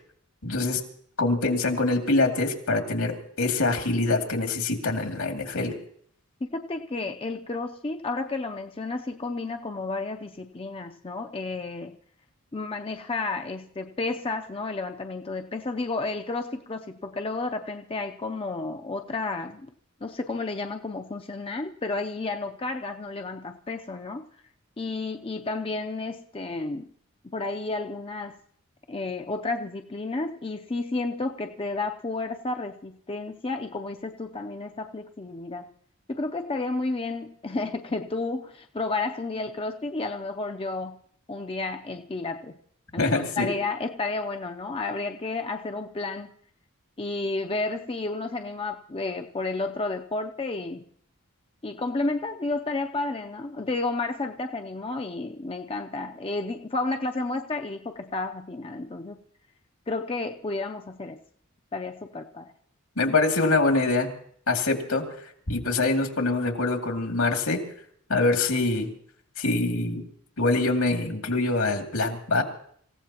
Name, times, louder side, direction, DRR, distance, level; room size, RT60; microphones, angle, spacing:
voice 1, 0.4-0.8 1.2-5.7 43.0-43.5 63.0-64.1 64.5-65.0 65.5-67.6 68.1-68.9 69.4-70.0 70.4-72.4, left 3 dB, 80° left, 2 dB, 2.5 m, -24 dB
voice 2, 6.4-12.0 12.5-19.7 20.0-24.2 24.8-26.9 27.3-28.4 28.9-35.7 36.1-41.0 41.3-42.6 42.9-46.3 47.0-50.8 51.6-59.2 59.9-61.2 61.7-62.5, left 3 dB, 25° left, 5 dB, 0.5 m, -31 dB
26.0 x 15.5 x 2.9 m, 0.63 s
head